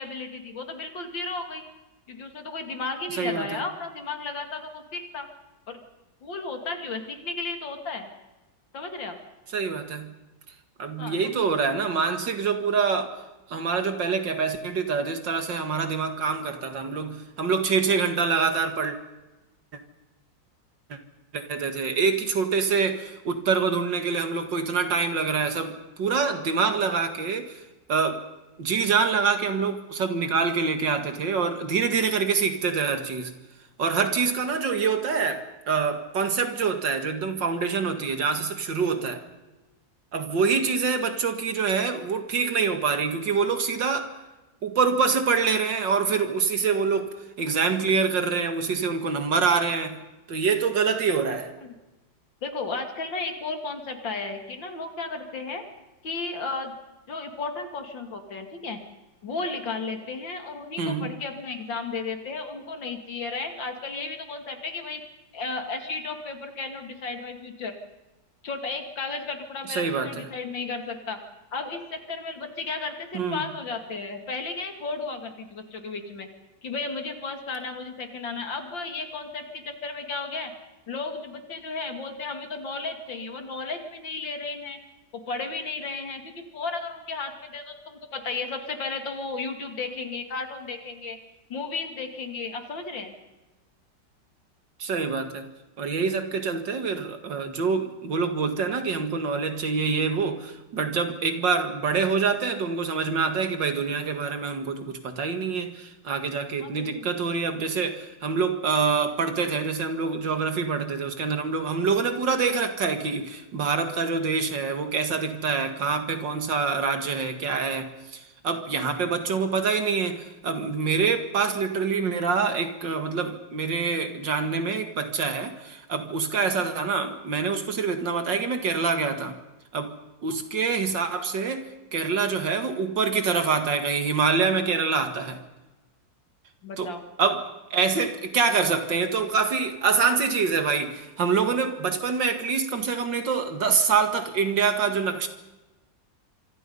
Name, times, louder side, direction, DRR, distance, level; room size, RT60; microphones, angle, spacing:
voice 1, 0.0-1.6 2.1-5.3 5.7-5.8 6.2-8.1 8.7-9.2 11.0-11.4 51.6-51.7 52.4-55.6 56.0-56.7 57.1-58.8 59.2-65.0 65.3-67.7 68.4-71.2 71.5-76.3 76.6-80.5 80.9-84.8 85.3-91.2 91.5-93.2 106.6-107.1 118.7-118.8 126.5-126.6 136.6-137.0, left 3 dB, 75° left, 5 dB, 3.2 m, -34 dB
voice 2, 3.2-3.6 9.5-10.2 10.8-13.1 13.5-19.0 20.9-21.0 21.3-27.6 27.9-28.2 28.6-33.4 33.8-39.2 40.1-44.1 44.6-50.0 50.3-51.5 60.8-61.1 69.7-70.3 73.1-73.5 94.8-95.5 95.8-129.4 129.7-129.9 130.2-135.4 136.8-136.9 137.2-145.3, right 5 dB, 70° right, 7 dB, 2.6 m, -25 dB
26.0 x 24.5 x 5.5 m, 1.1 s
omnidirectional pair, 2.0 m